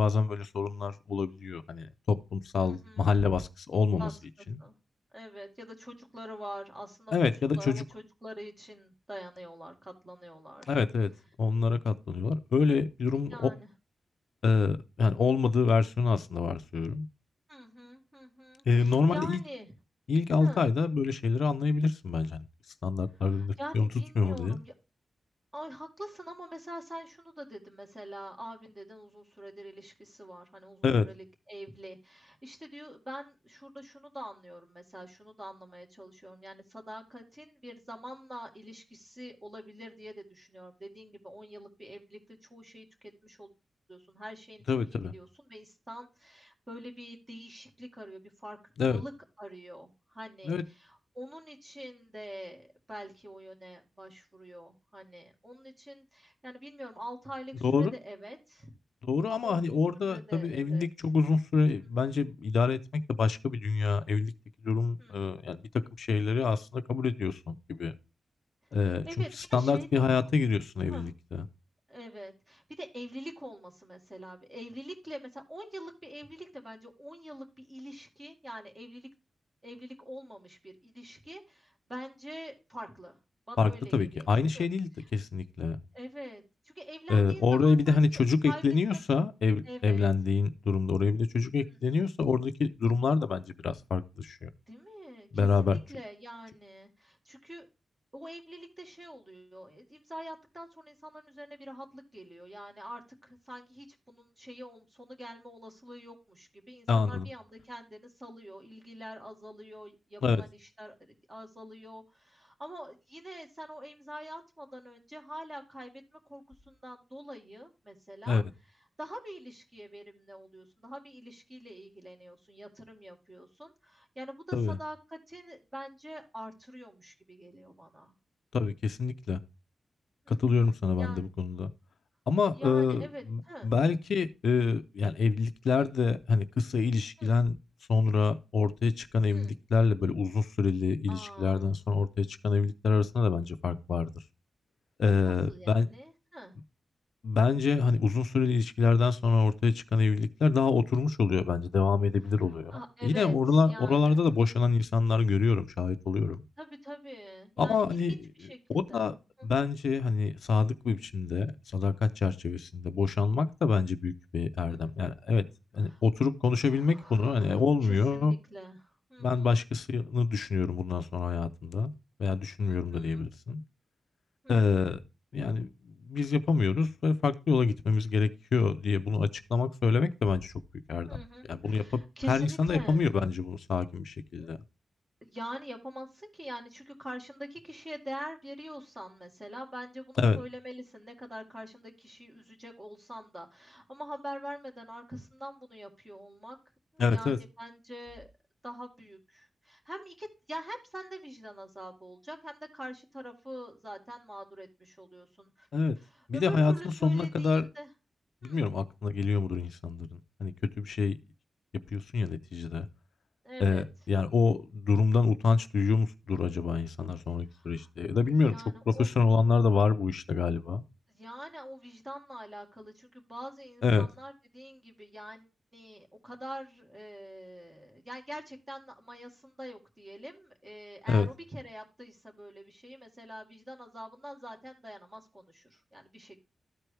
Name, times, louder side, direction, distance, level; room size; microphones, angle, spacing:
voice 1, 0.0-4.1 7.1-7.8 10.7-11.1 11.4-13.5 14.4-17.1 18.7-19.4 20.1-22.4 22.8-23.9 24.2-24.6 30.8-31.1 44.7-45.1 48.8-49.0 50.5-50.6 57.6-57.9 59.1-64.3 64.6-65.6 66.0-67.9 68.7-69.1 69.5-71.4 83.6-85.8 87.1-94.5 95.3-95.8 106.9-107.3 110.2-110.4 118.3-118.4 124.5-124.8 128.5-129.4 130.3-131.7 132.3-137.5 137.9-144.1 145.0-145.9 147.2-156.4 157.6-158.2 158.7-159.1 159.4-165.4 165.7-168.3 169.2-171.9 172.2-173.6 174.5-175.0 175.3-175.7 176.1-180.5 180.9-181.2 181.5-182.0 182.3-184.6 190.2-190.4 197.0-197.4 205.7-206.0 206.3-206.7 207.0-207.7 208.4-211.2 211.9-212.9 213.6-218.5 218.9-220.8 223.8-224.1 231.1-231.3, left 5 dB, 85° left, 0.5 m, -27 dB
voice 2, 2.6-3.2 4.0-4.7 5.1-7.3 7.5-10.8 13.3-13.7 17.5-19.7 20.4-20.7 23.3-24.7 25.5-43.5 43.9-44.6 44.9-48.6 48.8-49.1 49.4-58.7 59.3-60.9 62.0-62.1 65.0-65.4 68.7-70.3 70.9-71.1 71.9-79.1 79.6-83.2 83.5-84.3 84.5-84.7 85.9-88.6 89.6-90.1 91.9-92.0 94.7-95.5 95.9-97.7 98.1-111.0 111.3-118.4 119.0-128.1 130.3-130.4 131.0-131.2 132.6-133.7 135.7-135.9 137.2-137.4 139.3-139.5 141.1-141.7 145.2-146.5 152.7-153.3 153.7-154.3 156.6-159.1 159.4-159.5 164.6-164.9 165.8-166.0 166.6-169.6 172.6-173.3 174.4-175.0 181.1-183.1 184.4-184.5 185.2-196.6 196.9-198.3 198.6-205.7 206.0-207.9 208.4-208.7 213.4-213.9 217.5-217.9 218.4-219.1 221.1-236.4, equal, 25° right, 1.9 m, -45 dB
13.0 x 4.5 x 3.3 m
wide cardioid pair, 110°, 0 cm